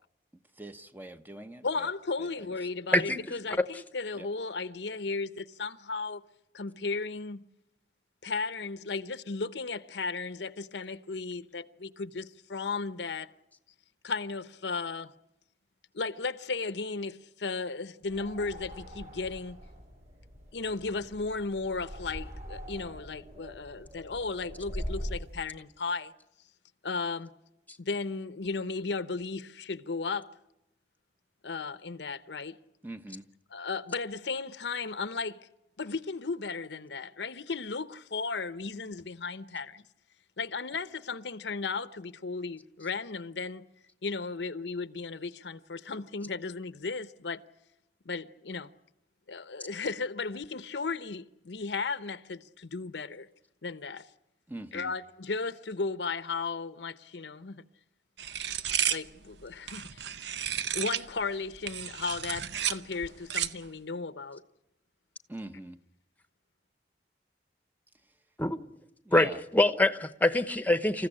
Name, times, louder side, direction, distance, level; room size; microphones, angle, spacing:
voice 1, 0.6-1.9 2.2-2.3 4.1-4.3 32.8-33.3 54.5-54.9 65.3-65.8 69.0-69.4, right 1 dB, 10° right, 0.8 m, -43 dB
voice 2, 1.6-6.2 6.5-7.4 8.2-13.3 14.0-15.1 15.9-19.6 20.5-26.1 26.8-27.3 27.8-30.3 31.4-32.6 33.5-35.5 35.8-39.8 40.4-43.6 44.0-47.5 48.0-48.7 49.3-53.3 53.6-54.1 54.7-57.6 58.9-60.1 60.7-64.4, left 4 dB, 75° left, 0.8 m, -35 dB
sound 1, 18.0-25.3, equal, 45° right, 5.4 m, -42 dB
sound 2, 58.2-61.1 61.5-63.7, right 9 dB, 70° right, 0.8 m, -32 dB
voice 3, 69.1-71.1, left 1 dB, 10° left, 1.0 m, -25 dB
27.5 x 15.0 x 10.0 m
head